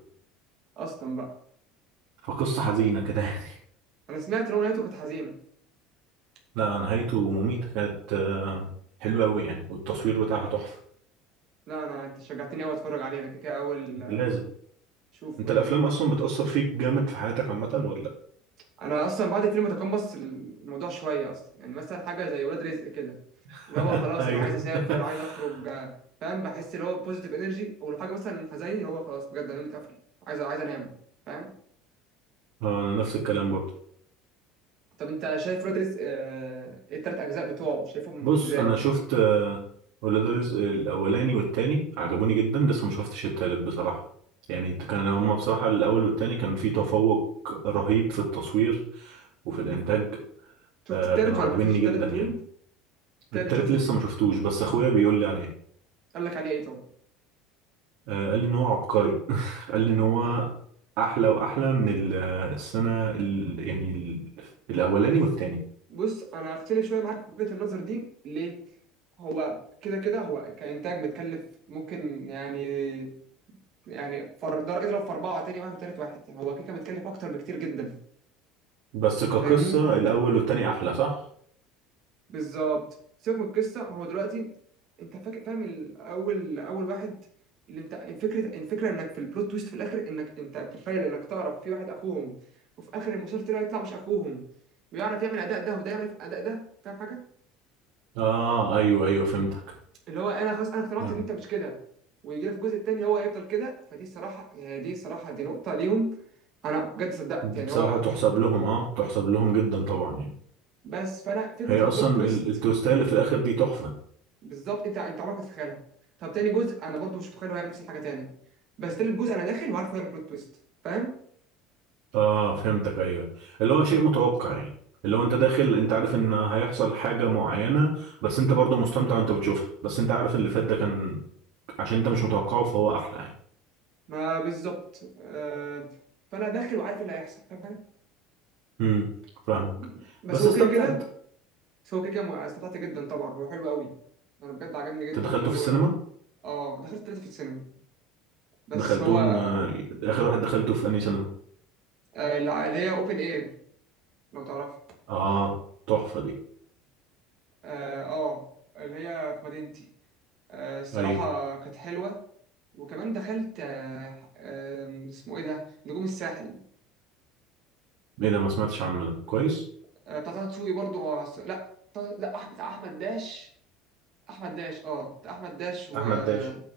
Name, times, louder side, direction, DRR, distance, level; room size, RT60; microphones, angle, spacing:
voice 1, 0.8-1.3 4.1-5.3 11.7-14.3 15.2-15.7 18.8-23.2 23.7-25.9 26.2-30.0 30.3-30.9 31.3-31.5 35.0-38.8 50.9-52.4 53.3-53.9 56.1-56.8 65.9-68.6 69.2-71.4 71.7-73.2 73.9-78.0 79.4-79.8 82.3-82.9 83.2-84.5 85.0-87.2 87.7-92.3 92.8-94.4 94.9-97.3 100.1-101.7 102.2-106.2 106.6-108.0 110.8-112.4 114.4-115.8 116.2-118.3 118.8-120.4 120.8-121.2 134.1-135.9 136.3-137.8 139.8-141.0 141.9-143.9 144.4-145.8 146.4-147.6 148.7-149.5 152.1-153.5 154.3-154.8 157.6-158.4 158.7-159.9 160.5-162.2 162.8-166.6 170.1-171.6 171.9-173.5 174.3-176.6, right 5 dB, 40° right, 0 dB, 2.5 m, -31 dB
voice 2, 2.3-3.6 6.5-8.7 9.0-10.7 14.1-14.4 15.4-18.1 23.5-24.5 24.9-25.5 32.6-33.6 38.2-39.6 40.0-44.0 44.5-50.2 50.9-52.3 53.5-55.5 58.1-60.5 61.0-65.6 78.9-81.2 98.1-99.6 101.0-101.1 107.7-110.3 111.7-113.9 122.1-124.7 125.0-131.2 131.8-133.3 138.8-139.1 139.5-139.7 140.3-140.9 145.1-145.9 148.7-149.7 150.0-151.3 155.1-155.5 155.9-156.3 160.9-161.2 168.2-169.6 175.9-176.5, right 6 dB, 60° right, -5 dB, 2.7 m, -25 dB
7.8 x 5.9 x 7.7 m, 0.62 s
cardioid pair, 170°, 0 cm